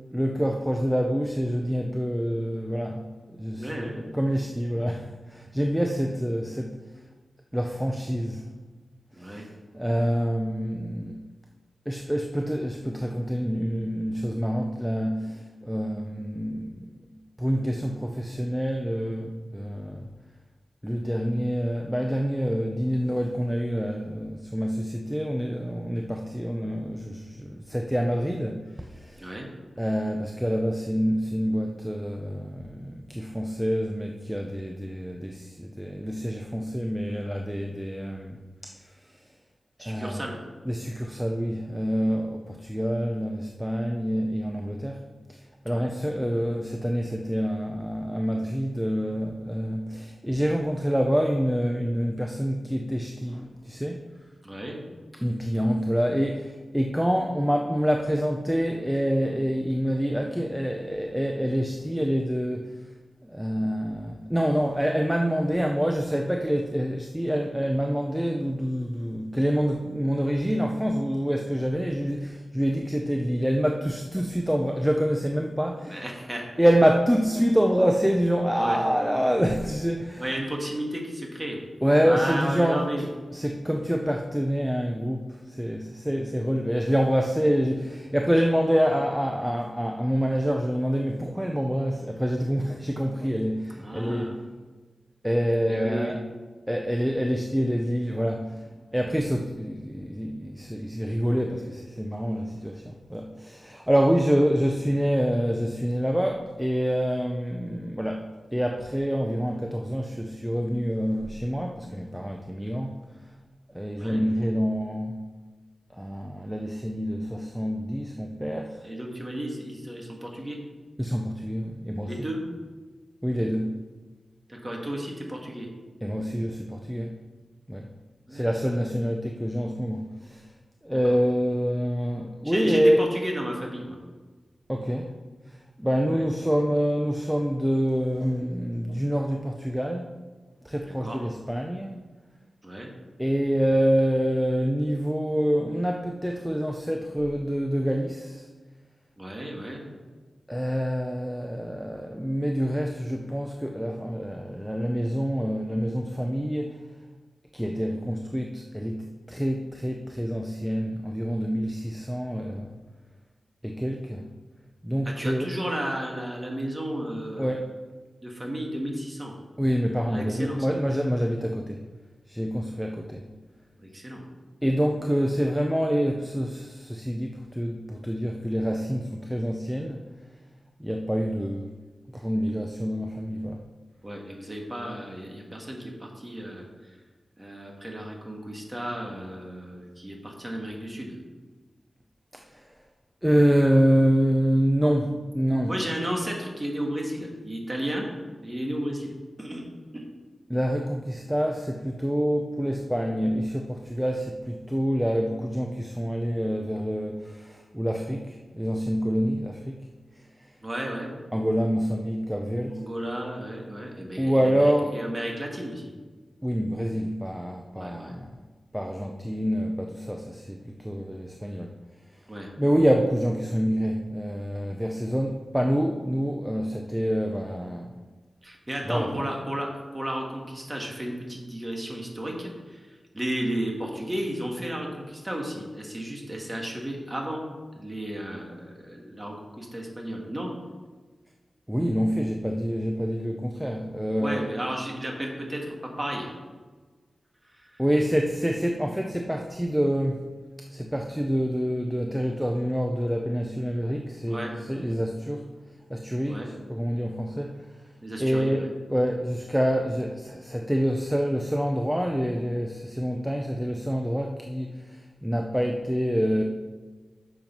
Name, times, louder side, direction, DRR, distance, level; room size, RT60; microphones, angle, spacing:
voice 1, 0.1-6.8 7.5-8.5 9.2-9.5 9.7-11.3 11.9-20.1 20.8-29.3 29.8-38.4 38.6-39.2 39.8-40.2 40.7-54.0 55.2-62.9 63.2-76.0 76.6-80.3 81.8-94.4 95.2-96.3 96.7-113.0 113.7-115.3 115.9-118.8 121.0-122.3 123.2-123.8 126.0-127.2 127.7-127.9 128.3-130.5 130.8-133.0 134.7-135.2 135.8-140.1 140.6-142.0 143.2-148.5 150.5-156.8 157.5-162.8 163.6-164.3 164.8-165.5 167.4-167.7 169.6-171.8 172.3-173.3 174.6-180.1 180.8-181.7 182.1-183.6 192.3-192.7 193.2-195.7 200.5-209.9 210.2-210.5 211.3-212.8 214.2-215.0 216.4-218.3 218.7-221.7 222.6-227.9 228.8-229.1 241.7-244.5 247.8-250.3 250.7-255.5 255.9-257.6 258.2-266.4, equal, 5° right, 2 dB, 0.6 m, -27 dB
voice 2, 3.6-3.9 9.2-9.5 29.2-29.5 39.8-40.4 45.7-45.9 54.4-54.8 75.9-76.4 78.6-78.8 80.2-81.6 82.0-83.0 93.7-94.3 95.7-96.2 114.0-114.2 118.8-120.6 122.1-122.4 124.5-125.7 128.3-128.5 130.9-131.0 132.4-134.0 136.1-136.2 140.8-141.2 142.6-142.9 149.2-149.8 165.2-167.5 168.2-169.3 170.1-170.8 173.8-174.2 184.0-186.9 187.4-191.2 195.7-198.0 198.4-199.1 199.4-199.6 199.9-200.0 210.6-211.1 212.7-215.8 217.7-218.1 222.3-222.5 228.4-229.7 229.9-232.9 233.1-237.4 237.8-240.5 244.2-246.3 247.5-247.8 254.3-254.5 256.3-256.5 258.0-258.7, right 1 dB, 20° right, 0 dB, 2.0 m, -33 dB
7.6 x 7.0 x 5.6 m, 1.3 s
wide cardioid pair, 100°, 0 cm